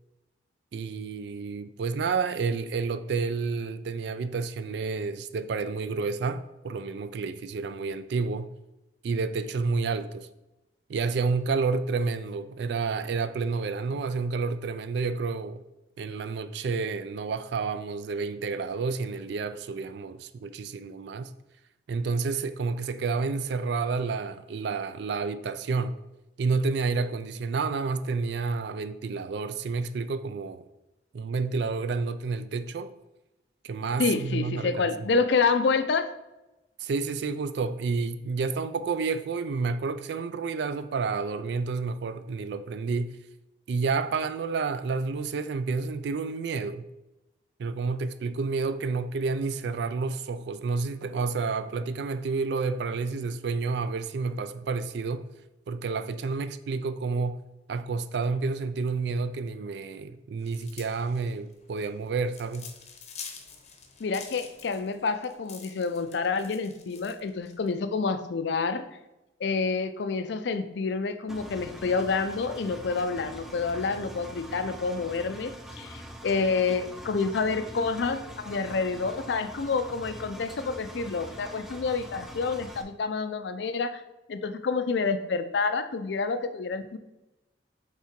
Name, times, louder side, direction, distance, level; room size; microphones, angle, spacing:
voice 1, 0.7-8.5 9.0-10.3 10.9-15.6 16.0-21.3 21.9-26.0 26.4-30.6 31.1-32.9 33.6-35.2 36.8-43.2 43.7-46.9 47.6-55.3 55.7-57.4 57.7-62.7, right 4 dB, 65° right, 0.3 m, -30 dB
voice 2, 34.0-36.1 64.0-68.8 69.4-84.0 84.3-87.0, left 4 dB, 65° left, 0.4 m, -28 dB
sound 1, 60.4-67.7, left 6 dB, 35° left, 0.7 m, -47 dB
Engine, 71.3-82.8, equal, ahead, 0.5 m, -43 dB
5.4 x 3.8 x 5.1 m
head